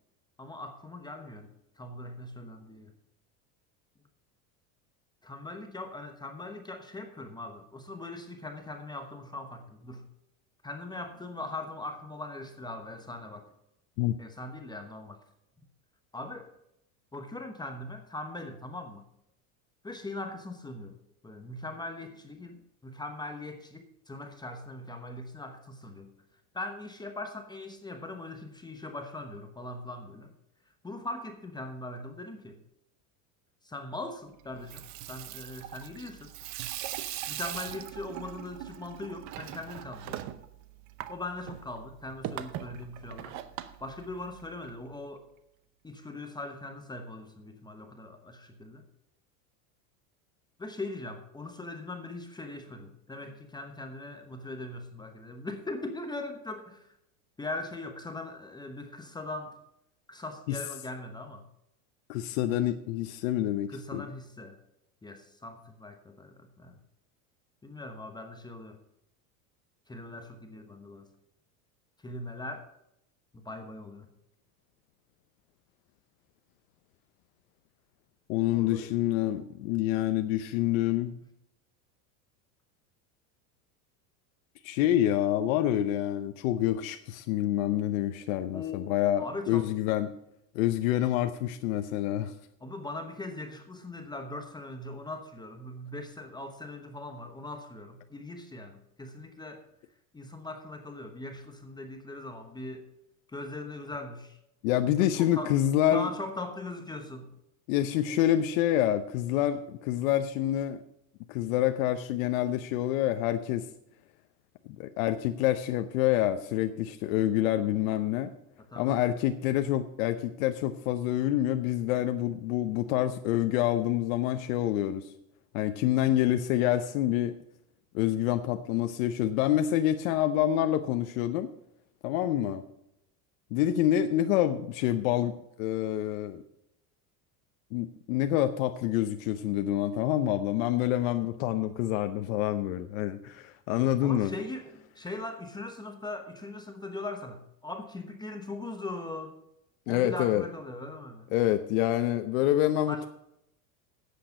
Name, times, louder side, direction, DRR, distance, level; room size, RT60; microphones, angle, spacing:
voice 1, 0.4-2.9 5.2-10.0 10.6-13.5 14.2-15.2 16.1-16.5 17.1-19.0 19.8-21.0 21.2-26.1 26.5-30.3 30.8-32.6 33.6-36.3 37.3-40.2 41.1-43.4 43.8-45.3 45.8-48.8 50.6-57.0 57.4-59.5 60.1-61.4 63.7-64.6 65.0-66.8 67.6-68.8 69.9-71.1 72.0-72.7 73.3-74.1 78.5-78.9 88.5-88.8 89.2-89.7 92.6-99.7 100.1-102.9 103.3-104.4 105.0-105.5 105.9-107.4 118.6-119.0 144.0-149.4 149.9-151.3 152.9-153.1, left 2 dB, 10° left, 6 dB, 1.0 m, -40 dB
Water tap faucet / Sink (filling or washing), 34.5-44.7, right 13 dB, 40° right, 0.8 m, -41 dB
voice 2, 62.1-64.1 78.3-81.2 84.6-90.1 90.5-92.3 104.6-106.1 107.7-110.8 111.3-113.7 114.7-118.3 118.8-125.1 125.5-127.4 127.9-131.5 132.0-132.6 133.5-135.3 135.6-136.4 137.7-144.3 149.9-150.4 151.3-153.1, left 12 dB, 70° left, 8 dB, 0.8 m, -27 dB
10.5 x 8.4 x 5.2 m, 0.80 s
supercardioid pair, 135°, 43 cm